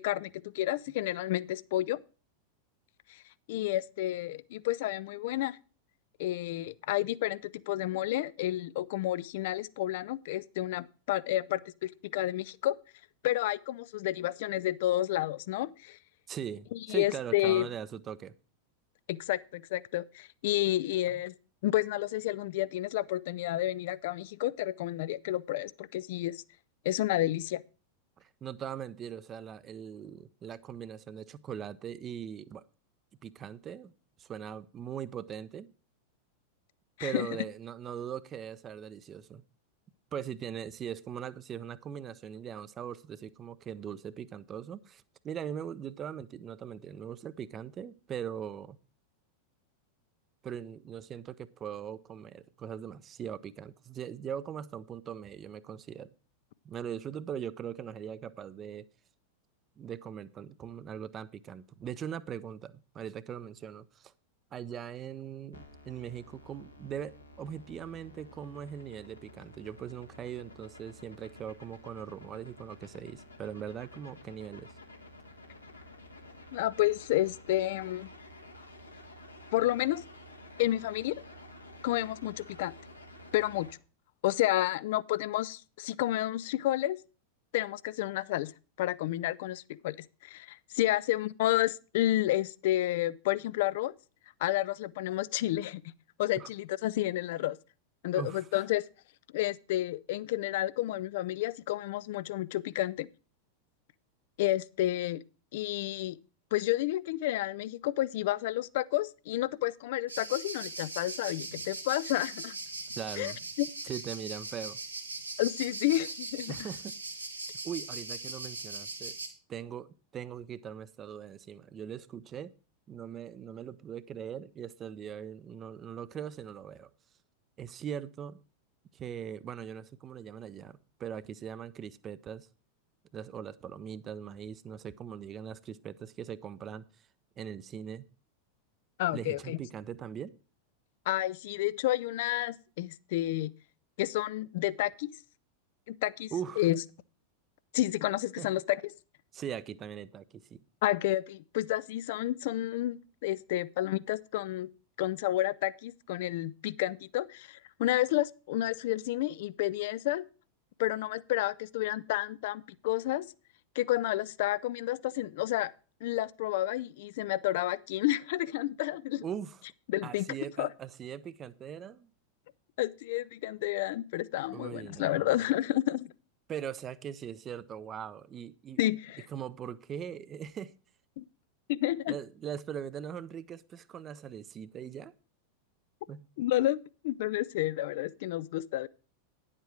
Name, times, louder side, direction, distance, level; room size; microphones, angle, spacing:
voice 1, 0.0-2.0 3.1-3.2 3.5-5.6 6.2-12.8 13.2-16.0 16.7-17.7 19.1-21.3 21.6-26.4 26.8-27.6 37.0-37.3 76.5-78.1 79.5-80.0 80.6-81.1 81.8-82.7 83.3-83.7 84.2-87.0 87.5-88.5 88.8-90.0 90.2-93.9 94.4-95.8 96.2-97.6 98.0-98.9 99.3-103.1 104.4-105.2 105.5-106.2 106.5-112.6 113.2-113.3 113.6-113.7 115.4-116.6 139.0-139.6 141.1-143.5 144.0-145.1 145.9-146.8 147.7-148.8 150.8-154.7 155.0-160.2 160.8-163.2 163.8-165.7 166.0-169.2 169.9-170.3 170.6-170.7 172.8-176.1 178.8-179.2 181.2-181.3 181.7-182.2 186.4-188.9, left 15 dB, 50° left, 0.4 m, -30 dB
voice 2, 16.3-18.3 21.1-21.2 28.2-32.6 33.2-33.9 34.2-35.7 37.0-39.4 40.1-48.8 50.4-56.1 56.6-58.9 59.8-64.1 64.5-74.7 96.4-96.5 98.1-98.6 113.0-113.4 113.8-114.8 116.5-116.9 117.6-119.2 119.5-119.9 120.1-122.5 122.9-126.9 127.6-128.4 128.9-132.5 133.1-136.8 137.4-138.0 139.1-140.3 146.3-146.6 148.4-148.5 149.3-150.6 169.2-169.6 170.0-172.1 174.5-175.4 176.5-178.8 179.3-180.7 182.1-185.1 186.1-186.3, right 8 dB, 25° right, 0.5 m, -40 dB
sound 1, 65.5-83.7, left 1 dB, 85° left, 1.6 m, -51 dB
sound 2, 110.1-119.3, right 3 dB, 85° right, 1.5 m, -40 dB
10.0 x 7.5 x 4.6 m
figure-of-eight pair, 90°, 0 cm